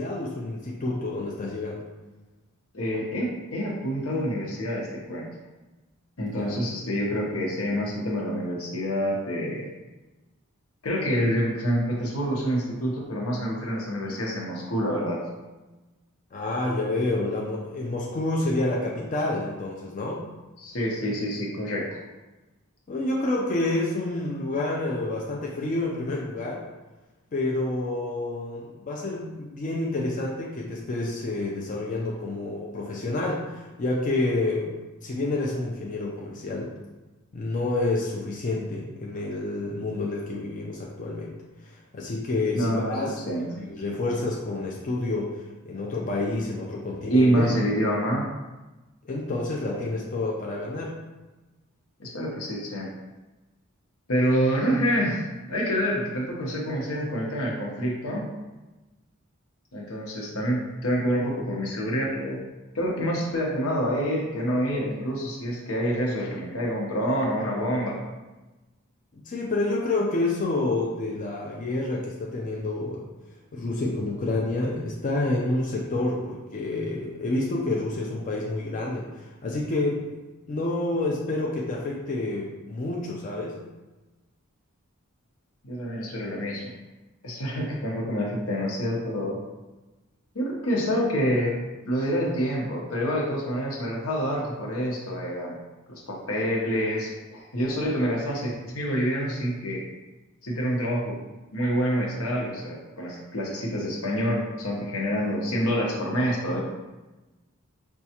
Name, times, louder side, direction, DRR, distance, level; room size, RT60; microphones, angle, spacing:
voice 1, 0.0-1.9 6.3-6.6 16.3-20.2 22.9-26.6 27.3-36.7 37.3-41.3 41.7-43.2 43.7-47.5 49.0-50.9 69.1-73.1 73.5-80.0 80.5-83.6, left 2 dB, 35° left, -2 dB, 0.4 m, -28 dB
voice 2, 2.7-5.3 6.2-9.7 10.8-15.3 20.6-21.9 42.5-43.5 47.1-48.3 52.0-52.9 54.1-58.3 59.7-62.4 62.7-68.0 85.6-86.7 87.2-89.4 90.3-91.6 91.8-95.6 95.9-99.8 100.4-101.2 101.5-106.6, equal, 80° left, -2 dB, 0.9 m, -27 dB
5.4 x 2.3 x 2.8 m, 1.1 s
head